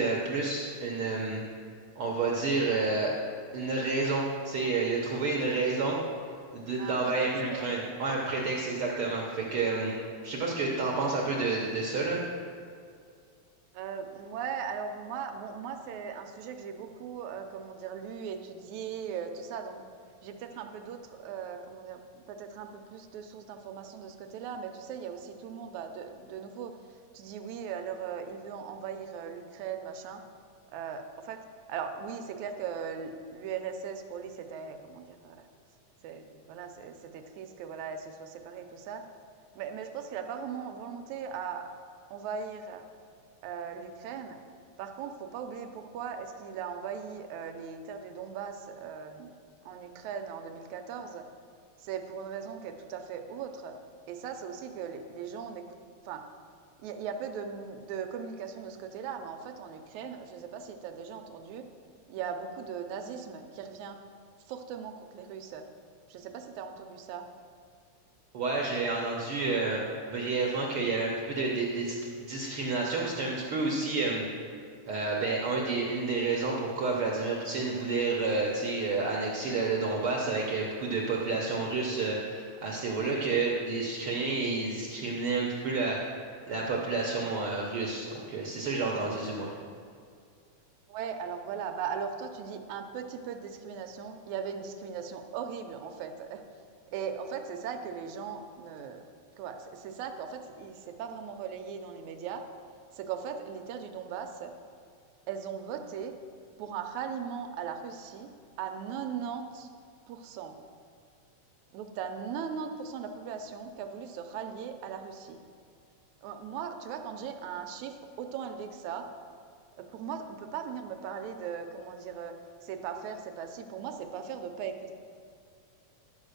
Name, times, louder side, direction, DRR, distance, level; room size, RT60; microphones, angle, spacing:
voice 1, 0.0-1.4 2.0-3.1 3.5-6.0 6.5-10.0 10.2-12.2 68.3-74.3 74.9-86.0 86.5-89.5, right 3 dB, 65° right, -2 dB, 1.5 m, -30 dB
voice 2, 6.8-7.7 13.7-19.8 20.2-22.0 22.3-26.7 27.1-30.2 30.7-31.4 31.7-35.5 36.0-39.1 39.6-41.7 42.1-42.9 43.4-44.4 44.8-49.3 49.7-51.3 51.8-53.8 54.1-55.8 56.1-56.3 56.8-61.7 62.1-64.0 64.5-65.7 66.1-67.3 90.9-96.4 96.9-99.0 99.4-102.5 102.9-104.5 105.3-106.1 106.6-108.3 108.6-109.7 110.1-110.6 111.7-115.4 116.2-119.1 119.8-122.4 122.6-124.9, right 7 dB, 85° right, 6 dB, 2.1 m, -39 dB
11.0 x 5.3 x 6.5 m, 2.2 s
omnidirectional pair, 3.3 m